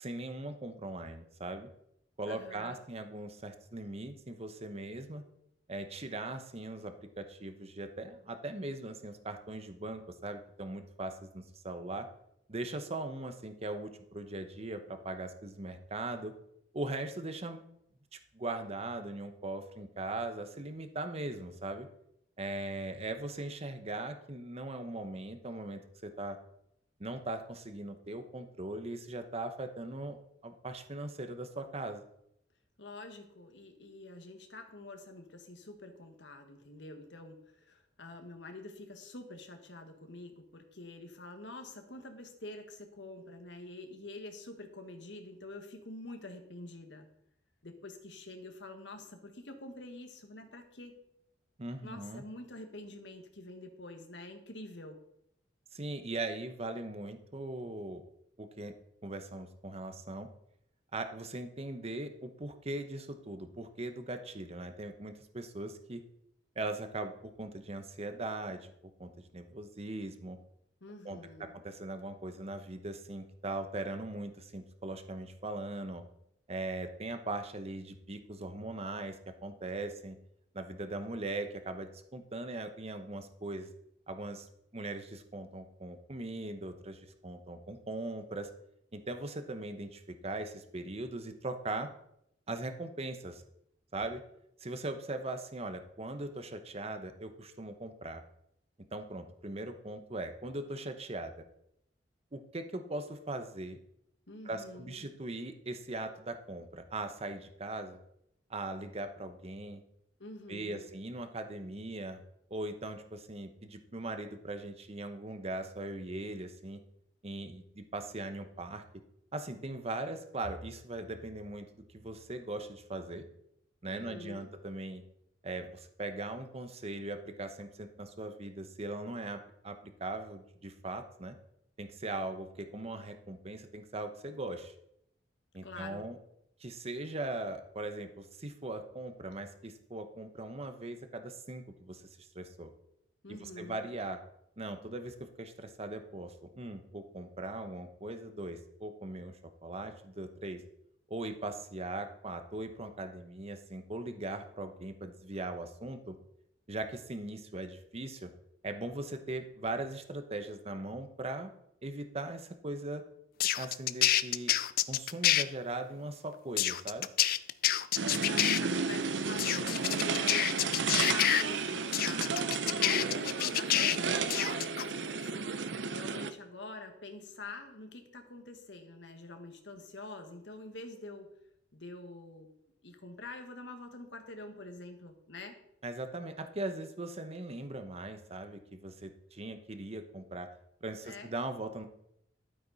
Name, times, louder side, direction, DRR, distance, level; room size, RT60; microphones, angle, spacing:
voice 1, 0.0-1.7 2.2-5.2 5.7-12.1 12.5-16.3 16.7-17.6 18.3-21.9 22.4-26.4 27.0-30.2 30.4-32.0 51.6-52.2 55.7-58.0 58.4-58.7 59.0-60.3 60.9-66.0 66.6-68.7 69.0-70.4 71.0-76.0 76.5-80.2 80.5-83.7 84.1-84.5 84.7-88.5 88.9-91.9 92.5-93.4 93.9-94.2 94.6-98.2 98.9-101.4 102.3-103.8 104.4-108.0 108.5-109.8 110.5-112.2 112.5-116.8 117.2-118.8 119.3-123.2 123.8-125.0 125.4-131.3 131.8-134.7 135.5-136.2 136.6-142.7 143.3-144.2 144.6-150.6 151.1-156.2 156.7-158.3 158.6-161.5 161.8-163.0 163.6-164.5 164.9-167.1 185.8-190.5 190.8-191.9, right 2 dB, 35° right, 8 dB, 1.0 m, -40 dB
voice 2, 2.2-2.8 32.8-47.1 47.6-51.0 51.8-55.0 70.8-71.5 104.3-105.1 110.2-110.9 123.9-124.5 135.6-136.1 143.2-143.9 168.2-175.6 175.9-181.3 181.7-182.5 182.8-185.6 191.0-191.3, left 2 dB, 80° left, 5 dB, 1.6 m, -46 dB
sound 1, 163.4-165.4 166.6-168.6 169.4-171.4 171.9-174.0 174.3-174.8, left 12 dB, 55° left, 0.4 m, -27 dB
anjuna market b, 168.0-176.3, right 5 dB, 80° right, 0.7 m, -33 dB
12.0 x 8.8 x 4.1 m, 0.75 s
head